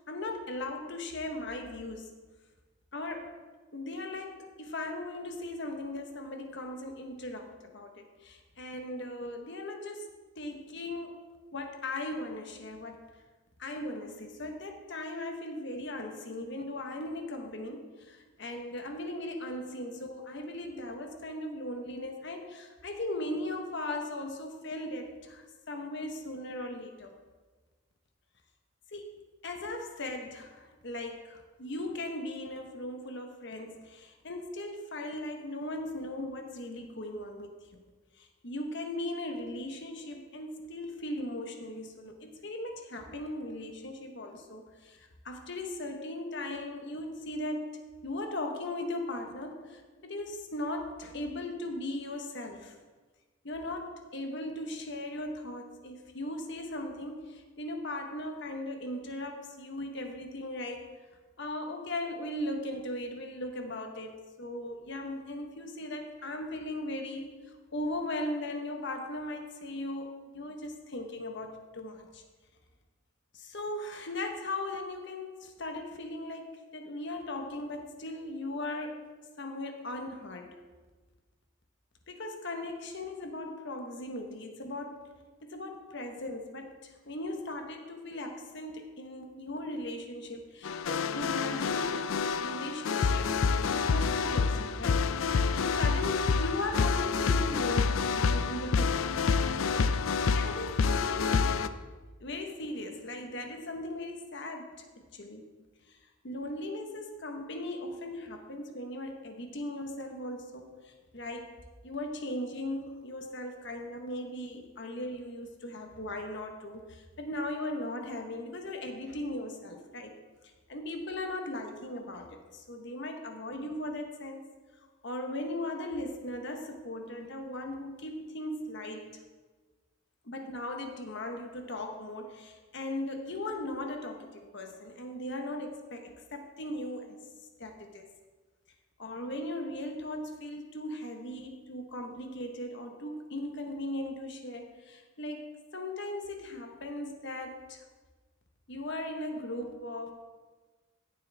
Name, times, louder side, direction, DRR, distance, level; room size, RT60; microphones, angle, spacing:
voice 1, 0.1-2.1 2.9-3.3 3.7-10.1 10.4-11.2 11.5-13.0 13.6-27.1 28.9-29.1 29.4-37.6 38.2-52.8 53.4-60.8 61.4-67.3 67.7-72.2 73.3-79.1 79.4-80.5 82.1-85.0 85.4-92.1 92.4-93.4 93.7-99.2 99.6-100.0 100.3-101.6 102.2-104.8 105.1-105.5 105.9-106.0 106.2-111.5 111.8-120.2 120.4-124.5 125.0-129.1 130.2-137.2 137.6-138.0 139.0-147.8 148.7-150.1, left 1 dB, 60° left, 4 dB, 1.2 m, -38 dB
sound 1, 90.6-101.7, left 5 dB, 80° left, 0.5 m, -28 dB
15.5 x 7.7 x 3.5 m, 1.3 s
head